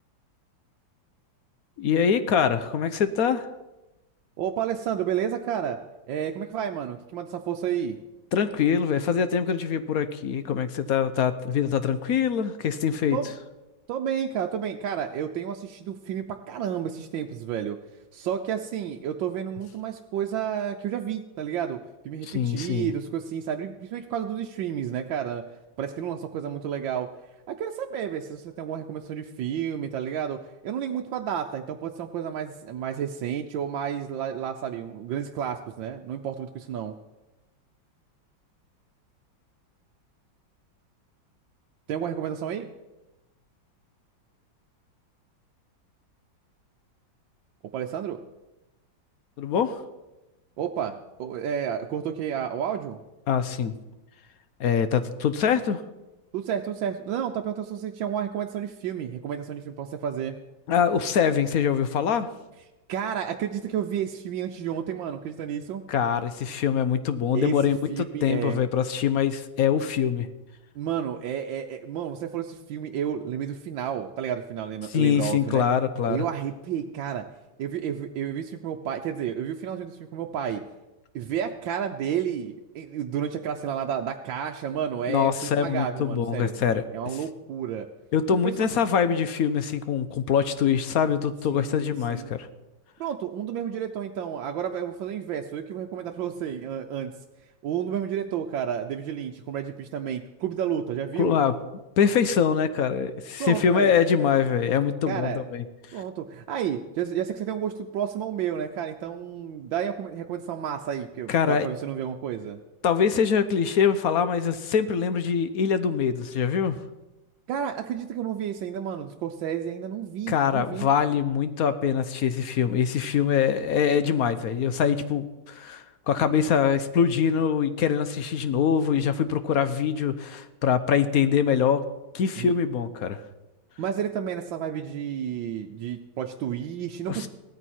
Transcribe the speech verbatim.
E aí, cara, como é que você tá? Opa, Alessandro, beleza, cara? É, como é que vai, mano? O que que manda essa força aí? Tranquilo, velho. Fazia tempo que eu não te via por aqui. Como é que você tá? Tá- a vida tá tranquila? O que que você tem feito? Tô, tô bem, cara, tô bem. Cara, eu tenho assistido filme pra caramba esses tempos, velho. Só que assim, eu tô vendo muito mais coisa que eu já vi, tá ligado? Filme Sim, repetidos, sim. coisas assim, sabe? Principalmente por causa dos streamings, né, cara? Parece que não lançou coisa muito legal. Aí eu quero saber, velho, se você tem alguma recomendação de filme, tá ligado? Eu não ligo muito pra data, então pode ser uma coisa mais, mais recente ou mais lá, lá, sabe, um- grandes clássicos, né? Não importa muito com isso, não. Tem alguma recomendação aí? Opa, Alessandro? Tudo bom? Opa, o- é, cortou aqui a- o áudio? Ah, sim. É, tá tudo certo? Tudo certo, tudo certo. Não, tá perguntando se você tinha alguma recomendação de filme. Recomendação de filme pra você fazer. Ah, o Seven, você já ouviu falar? Cara, acredita que eu vi esse filme antes de ontem, mano? Acredita nisso? Cara, esse filme é muito bom. Esse Demorei muito filme tempo, velho, pra é. assistir, mas é o filme. Mano, é, é, é- Mano, você falou esse filme, eu lembrei do final, tá ligado? O final, lembra, Sim, lembra sim, óbvio, né? claro, Eu claro. arrepiei, cara. Eu vi, eu, vi, eu vi esse filme com meu pai, quer dizer, eu vi o finalzinho desse filme com meu pai. Ver a cara dele eh, durante aquela cena lá da, da caixa, mano, é assim, Nossa, é impagável, muito mano, bom, velho, sério. sério. É uma loucura. Eu tô Um muito nessa person... vibe de filme, assim, com, com plot twist, sabe? Eu tô, tô Sim, gostando sim, demais, sim. cara. Pronto, um do mesmo diretor, então. Agora eu vou fazer o inverso. Eu que vou recomendar pra você an- antes. Um do mesmo diretor, cara, David Lynch, com Brad Pitt também. Clube da Luta, já viu? Ah, perfeição, né, cara? Esse Pronto, filme é, é demais, é. velho. É muito bom também. Cara, pronto. Aí, já, já sei que você tem um gosto próximo ao meu, né, cara? Então, dá aí uma recomendação massa aí, que eu- pra, pra ver se Cara, eu não vi alguma coisa. talvez seja clichê eu falar, mas eu sempre lembro de Ilha do Medo, você já viu? Cara, acredita que eu não vi isso ainda, mano? Do Scorsese ainda não vi, não Cara, vi. vale muito a pena assistir esse filme. Esse filme é, é, é demais, velho. Eu saí, tipo, com a cabeça explodindo e querendo assistir de novo, e já fui procurar vídeo pra, pra entender melhor. Que filme bom, cara. Mas ele também é nessa vibe de, de plot twist, não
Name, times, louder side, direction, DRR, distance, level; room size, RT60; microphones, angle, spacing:
voice 1, 1.8-3.5 8.3-13.2 22.3-22.9 49.4-49.8 53.3-53.7 54.6-55.8 60.7-62.3 65.9-70.3 74.9-76.2 85.1-86.8 88.1-92.5 101.2-101.5 102.0-105.6 111.3-111.7 112.8-116.8 120.3-131.8 132.1-133.2 137.1-137.3, left 7 dB, 60° left, 11 dB, 1.0 m, -24 dB
voice 2, 4.4-5.8 6.1-8.0 13.1-13.3 13.9-17.8 18.1-21.8 22.0-25.4 25.8-27.1 27.5-36.9 41.9-42.7 47.7-48.2 50.6-53.0 56.3-60.4 62.9-65.8 67.3-67.5 67.9-68.6 70.7-75.6 76.1-77.3 77.6-80.6 81.1-86.5 86.9-87.9 88.3-88.7 91.5-91.8 92.1-92.3 93.0-97.1 97.6-101.4 103.4-104.3 105.1-105.4 105.9-112.6 117.5-120.9 132.4-132.5 133.8-137.3, right 9 dB, 75° right, 2 dB, 1.5 m, -31 dB
17.0 x 13.5 x 4.3 m, 1.0 s
omnidirectional pair, 2.1 m